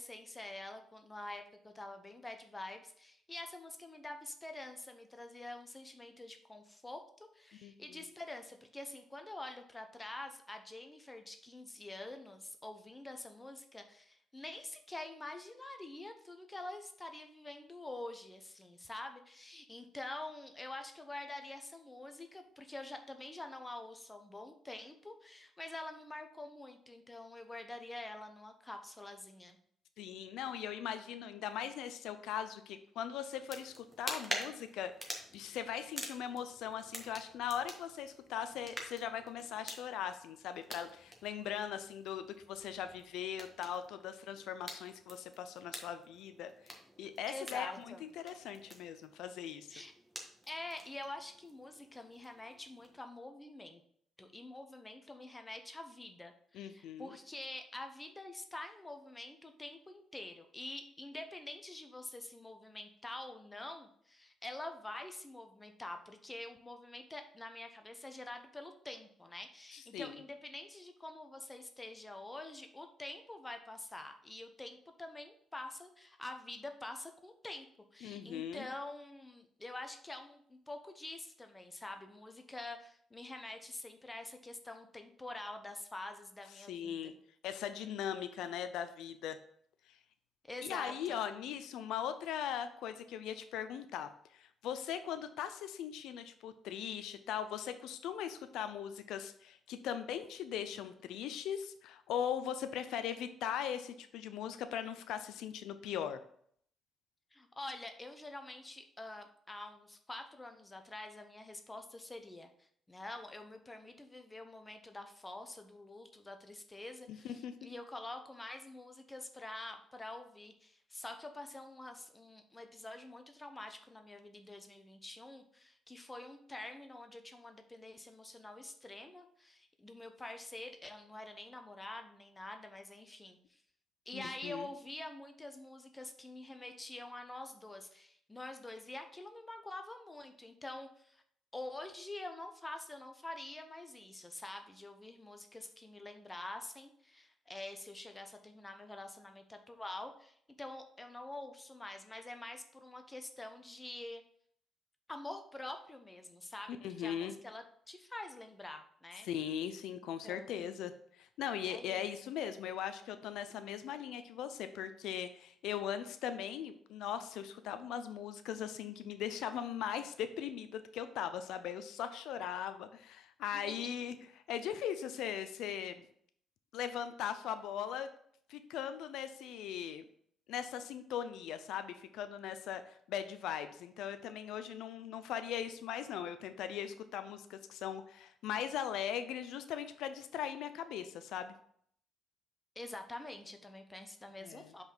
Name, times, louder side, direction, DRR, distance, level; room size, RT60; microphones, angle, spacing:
voice 1, 0.0-29.6 47.3-48.0 49.7-49.9 50.5-53.8 54.2-77.7 77.9-87.1 90.4-91.2 107.3-133.6 134.1-141.2 141.5-154.2 155.1-159.3 160.2-160.7 161.6-162.1 173.5-173.9 192.8-194.8, left 2 dB, 20° left, 6 dB, 0.8 m, -47 dB
voice 2, 7.6-8.0 30.0-46.7 47.0-49.7 56.5-57.1 69.7-70.1 78.0-78.7 86.7-87.1 87.4-89.4 90.6-106.2 117.1-117.5 134.1-134.7 156.8-157.3 159.2-174.1 174.5-176.1 176.7-178.1 178.5-180.0 180.5-191.5 194.4-194.7, left 9 dB, 85° left, 10 dB, 0.4 m, -40 dB
sound 1, 33.4-53.0, equal, 10° right, 1.3 m, -48 dB
5.3 x 4.0 x 4.5 m, 0.64 s
cardioid pair, 90°, 0 cm